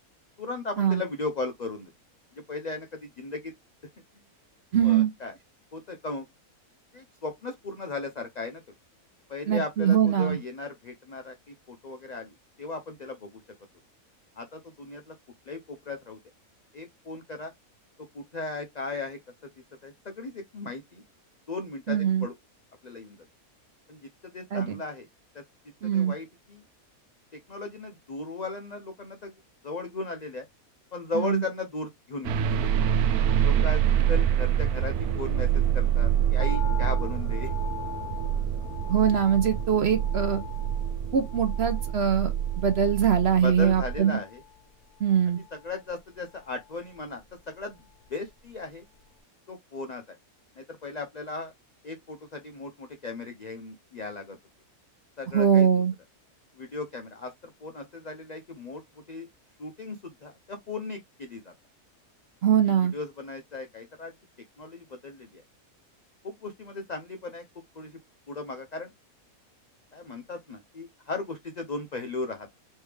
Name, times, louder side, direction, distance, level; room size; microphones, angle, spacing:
voice 1, 0.4-1.9 2.3-3.5 4.8-5.3 5.7-6.3 6.9-8.6 9.3-13.4 14.4-15.2 15.5-16.2 16.7-17.5 18.1-19.2 19.8-21.0 21.5-22.3 22.8-23.2 23.9-25.1 25.3-25.4 25.9-26.6 27.5-29.3 29.6-30.5 30.9-32.8 33.4-37.5 43.4-44.4 45.3-47.8 48.1-48.9 49.5-50.2 50.6-51.5 51.8-54.4 55.2-55.8 56.6-58.8 59.1-59.3 59.6-61.5 62.6-64.1 64.6-65.4 66.2-67.4 67.7-68.0 68.3-68.9 69.9-72.5, left 3 dB, 75° left, 0.3 m, -37 dB
voice 2, 4.7-5.1 9.5-10.4 21.9-22.2 24.5-24.8 25.8-26.1 31.1-31.4 38.9-40.4 41.1-44.2 45.0-45.4 55.3-55.9 62.4-62.9, right 8 dB, 60° right, 0.7 m, -23 dB
sound 1, 32.2-44.0, right 9 dB, 85° right, 1.1 m, -26 dB
sound 2, 36.4-48.7 48.9-49.0, left 12 dB, 35° left, 1.0 m, -44 dB
3.3 x 3.2 x 3.2 m
omnidirectional pair, 1.6 m